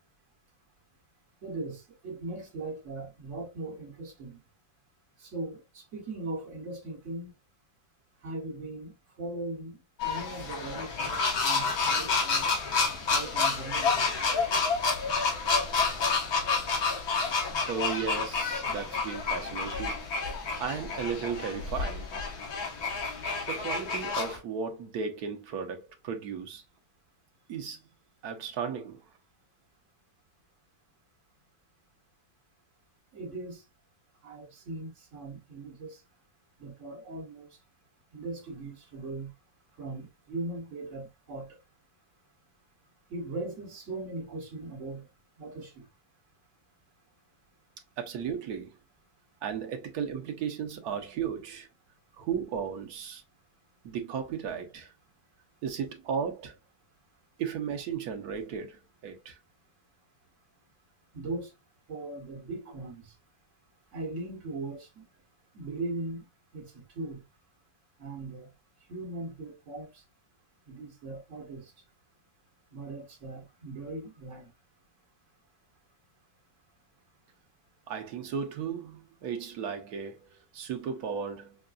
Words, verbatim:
It is. It makes life a lot more interesting. So, speaking of interesting thing, have you been following any of the developments in A I, A I generation? Oh, yes, that's been fascinating and a little terrifying. The quality of what they can product produce is outstanding. It is. I've seen some images that are almost indistinguishable from human created art. It raises so many questions about authorship. Absolutely. And the ethical implications are huge. Who owns the copyright? Is it art if a machine generated it? Those are the big ones. I lean towards believing it's a tool and the human who forms it is the artist, but it's a blurry line. I think so too. It's like a superpowered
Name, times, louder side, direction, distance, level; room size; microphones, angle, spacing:
voice 1, 1.4-4.4 5.2-7.4 8.2-12.5 13.1-14.1 33.1-33.6 34.2-36.0 36.6-37.6 38.1-39.3 39.8-41.5 43.1-45.1 45.4-45.9 61.1-61.5 61.9-63.1 63.9-65.0 65.5-67.2 68.0-68.5 68.9-70.0 70.7-71.7 72.7-74.5, right 2 dB, 55° right, 1.7 m, -39 dB
sound 1, 10.0-24.4, left 4 dB, 75° left, 1.5 m, -29 dB
voice 2, 17.6-20.1 20.6-22.1 23.5-26.6 27.5-27.8 28.2-29.0 48.0-48.7 49.4-51.7 52.2-53.2 53.8-54.9 55.6-56.6 57.4-59.4 77.9-81.6, right 7 dB, 80° right, 1.4 m, -35 dB
5.8 x 2.3 x 2.4 m
omnidirectional pair, 1.6 m